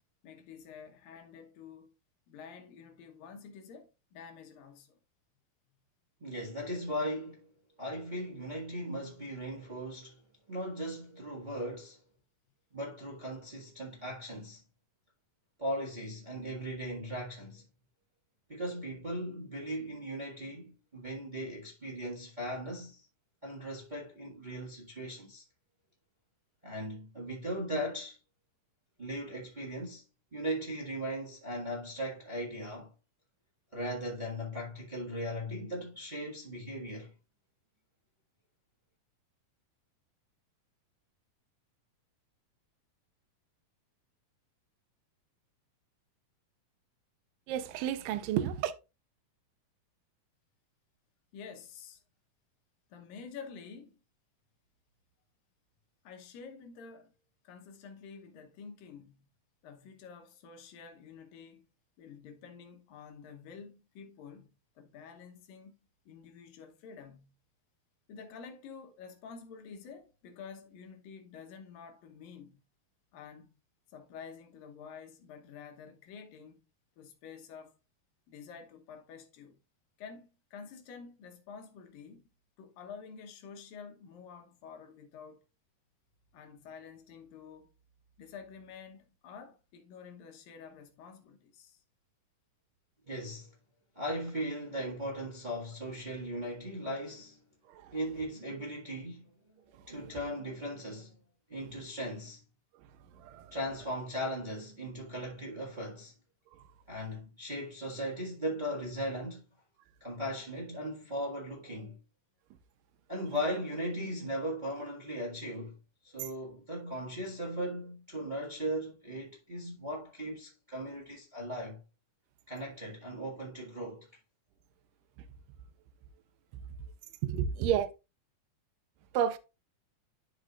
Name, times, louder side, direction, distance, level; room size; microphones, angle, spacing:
voice 1, 0.2-1.9 2.3-5.0 51.3-52.0 52.9-54.0 56.0-57.2 57.4-59.2 59.6-61.7 62.0-65.7 66.1-67.3 68.1-72.6 73.1-73.6 73.9-76.7 77.0-77.7 78.3-79.6 80.0-82.2 82.6-85.5 86.3-87.7 88.2-91.8, left 6 dB, 75° left, 2.7 m, -49 dB
voice 2, 6.2-7.5 7.8-10.2 10.5-12.0 12.7-14.6 15.6-17.6 18.5-23.0 23.4-25.4 26.6-28.2 29.0-30.0 30.3-32.9 33.7-37.1 93.1-93.5 93.9-97.4 97.9-99.3 99.9-101.1 101.5-102.4 103.5-106.1 106.9-109.4 110.0-112.0 113.1-115.8 116.0-121.8 122.5-124.1, equal, 55° right, 0.5 m, -38 dB
voice 3, 47.5-48.7 97.7-97.9 103.1-103.6 106.5-106.6 127.2-127.9 129.1-129.4, right 9 dB, 80° right, 2.2 m, -31 dB
11.5 x 5.0 x 2.4 m
omnidirectional pair, 4.1 m